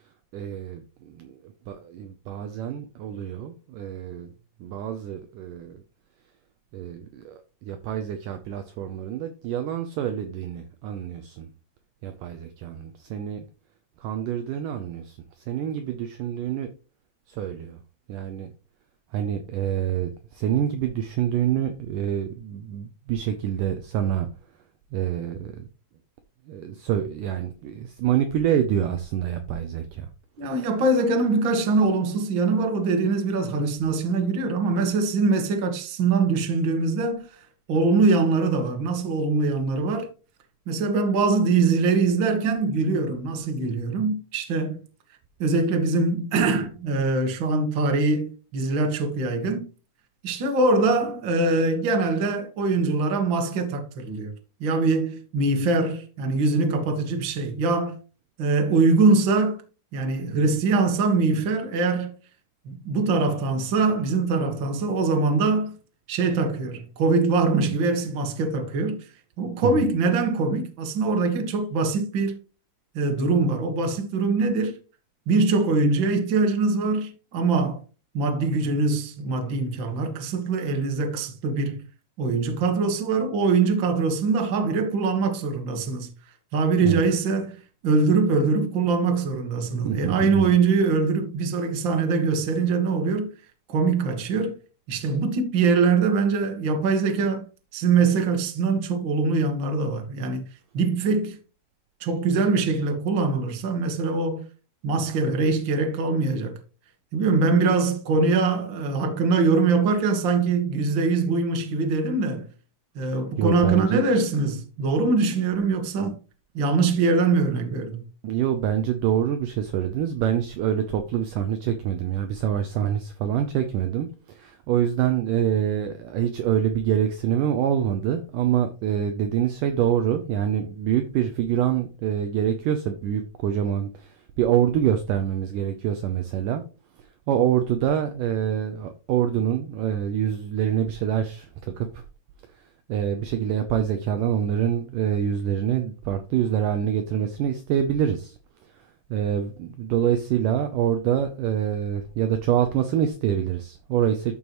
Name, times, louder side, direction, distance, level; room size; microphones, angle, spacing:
voice 1, 0.3-1.4 1.7-4.3 4.6-5.8 6.7-11.5 12.0-13.5 14.0-15.2 15.5-16.7 17.3-17.8 18.1-18.5 19.1-24.3 24.9-25.7 26.5-30.1 30.5-30.6 69.6-69.9 86.8-87.0 89.8-90.6 113.1-114.0 116.0-116.1 118.2-136.6 137.3-142.0 142.9-148.4 149.1-154.3, right 10 dB, 85° right, 1.8 m, -26 dB
voice 2, 30.4-37.4 37.7-40.1 40.7-44.8 45.4-49.6 50.2-54.3 54.6-58.0 58.4-59.6 59.9-62.1 62.6-65.8 66.1-69.0 69.4-72.4 72.9-74.7 75.3-77.8 78.1-81.8 82.2-86.1 86.5-93.3 93.7-94.5 94.9-97.4 97.7-100.4 100.7-101.4 102.0-104.4 104.8-106.6 107.1-112.5 112.9-116.2 116.5-118.0, right 3 dB, 50° right, 1.4 m, -23 dB
13.0 x 5.5 x 3.1 m
omnidirectional pair, 4.6 m